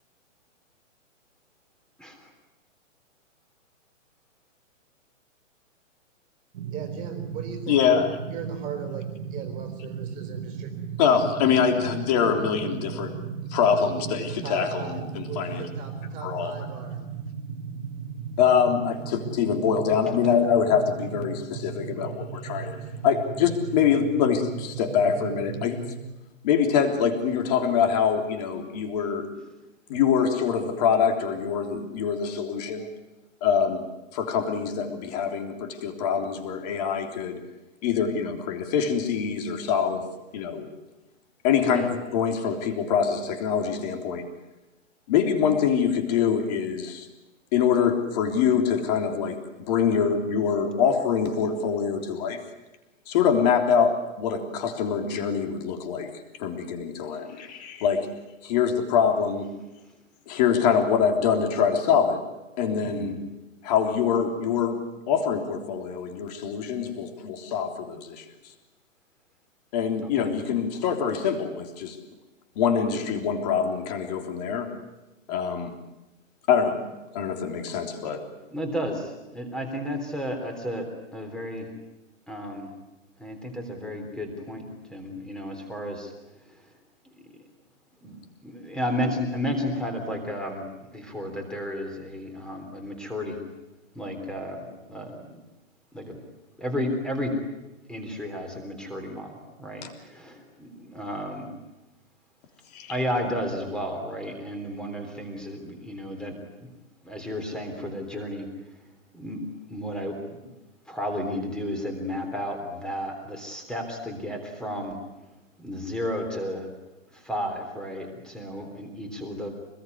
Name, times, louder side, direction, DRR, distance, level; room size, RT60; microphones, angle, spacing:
sound 1, 6.5-26.1, right 6 dB, 45° right, 2.4 m, -36 dB
voice 1, 6.7-10.8 14.4-17.0 25.1-25.3, right 6 dB, 15° right, 5 dB, 3.8 m, -38 dB
voice 2, 7.7-8.1 11.0-13.2 13.5-15.7 16.2-16.5 18.4-22.8 23.0-25.9 26.4-29.3 29.9-32.9 33.4-33.9 34.1-37.4 37.8-40.1 40.3-40.7 41.4-44.2 45.1-47.1 47.5-49.4 49.7-52.4 53.1-56.1 56.4-58.1 58.4-59.5 60.3-62.2 62.6-63.3 63.6-68.2 69.7-72.0 72.5-74.7 75.3-75.8 76.5-76.8 77.1-78.2 99.8-99.9 102.7-102.9, left 7 dB, 30° left, 4 dB, 3.5 m, -24 dB
voice 3, 70.0-70.3 78.5-81.7 82.3-82.7 83.2-86.1 88.0-88.2 88.4-90.7 90.9-93.4 93.9-95.4 95.9-96.2 96.6-97.4 97.9-101.6 102.9-106.4 107.0-108.5 109.1-109.4 109.7-110.4 110.9-115.0 115.6-116.7 117.1-119.5, equal, ahead, 3 dB, 3.5 m, -32 dB
26.5 x 21.0 x 9.6 m, 1.1 s
hypercardioid pair, 160°, 39 cm